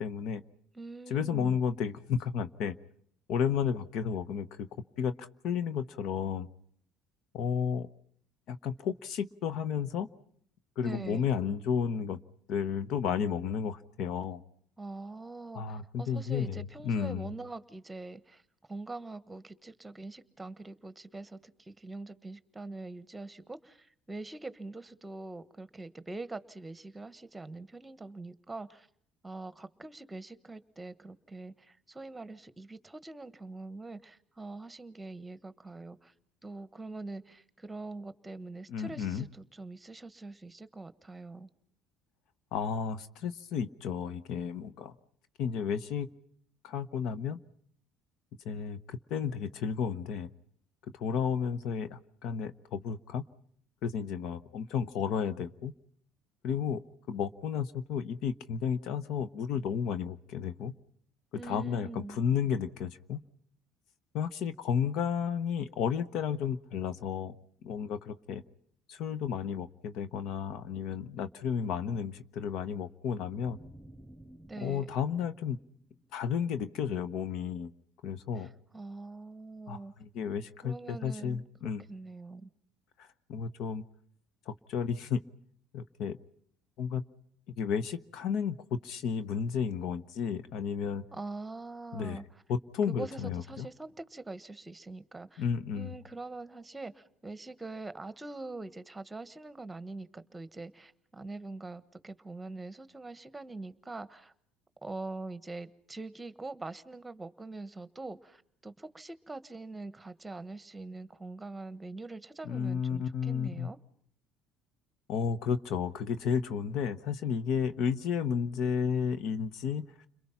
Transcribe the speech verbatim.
때문에 집에서 음. 먹는 건 되게 건강한데 오랜만에 밖에서 먹으면 그 고삐가 탁 풀리는 것처럼 어 약간 폭식도 하면서 그리고 네. 몸에 안 좋은 것들도 많이 먹는 것 같아요. 아. 아 아 근데 사실 이제 이게 평소에 음. 워낙 이제 건강하고 규칙적인 식단 그리고 집에서 특히 균형 잡힌 식단을 유지하시고 외식의 빈도수도 그렇게 이렇게 매일같이 외식을 하시지 않는 편이다 보니까 아 가끔씩 외식할 때 그렇게 소위 말해서 입이 터지는 경험을 어 하신 게 이해가 가요. 또 그러면은 그런 것 때문에 음음. 스트레스도 좀 있으셨을 수 있을 것 같아요. 아 스트레스 있죠. 이게 뭔가 특히 인제 외식하고 나면 이제 그때는 되게 즐거운데 그 돌아오면서의 약간의 더부룩함? 그래서 인제 막 엄청 걸어야 되고 그리고 그 먹고 나서도 입이 굉장히 짜서 물을 너무 많이 먹게 되고 그다음 날 약간 음. 붓는 게 느껴지고 그 확실히 건강이 어릴 때랑 좀 달라서 뭔가 그렇게 술도 많이 먹게 되거나 아니면 나트륨이 많은 음식들을 많이 먹고 나면 어 네. 다음 날 좀 다른 게 느껴져요 몸이. 그래서 아 아. 이게 외식할 때 사실 그러면은 음 그렇겠네요. 뭔가 좀 적절히 이렇게 뭔가 이게 외식하는 곳이 문제인 건지 아니면 아. 네 보통 그곳에서도 그렇잖아요. 사실 그죠? 선택지가 있을 수 있으니까요. 음음. 음 그러면 사실 외식을 아주 이제 자주 하시는 건 아니니까 또 이제 아내분과 어떻게 보면은 소중한 시간이니까 어 이제 즐기고 맛있는 걸 먹으면서도 또 폭식까지는 가지 않을 수 있는 건강한 메뉴를 찾아보면 좀 음. 좋겠네요. 어 그렇죠. 그게 제일 좋은데 사실 이게 의지의 문제인지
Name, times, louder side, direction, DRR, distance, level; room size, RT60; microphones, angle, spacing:
voice 1, 0.0-0.4 1.1-2.7 3.3-4.7 5.0-6.5 7.3-7.9 8.5-10.1 10.8-12.2 12.5-14.4 15.5-17.3 38.7-39.3 42.5-44.9 45.4-46.1 46.6-47.4 48.4-50.3 50.9-53.2 53.8-55.7 56.4-60.7 61.4-63.2 64.1-67.3 67.6-68.4 68.9-73.6 74.6-75.6 76.1-77.7 78.0-78.5 79.7-81.8 83.0-83.8 84.5-85.2 85.7-86.2 86.8-87.0 87.6-91.0 91.9-92.2 92.5-93.7 95.4-95.9 112.4-113.7 115.1-119.9, left 7 dB, 70° left, 13 dB, 1.0 m, -32 dB
voice 2, 0.7-1.6 10.8-11.2 14.8-18.4 18.7-28.9 29.2-36.1 36.4-41.5 61.3-62.2 74.5-74.9 78.4-79.9 80.6-81.4 81.9-82.5 91.1-92.2 92.9-95.4 95.7-104.3 104.8-113.8, right 2 dB, 15° right, 13 dB, 1.3 m, -43 dB
sound 1, 73.2-76.4, right 1 dB, ahead, 2.7 m, -54 dB
30.0 x 22.5 x 5.8 m, 0.64 s
supercardioid pair, 85°, 0 cm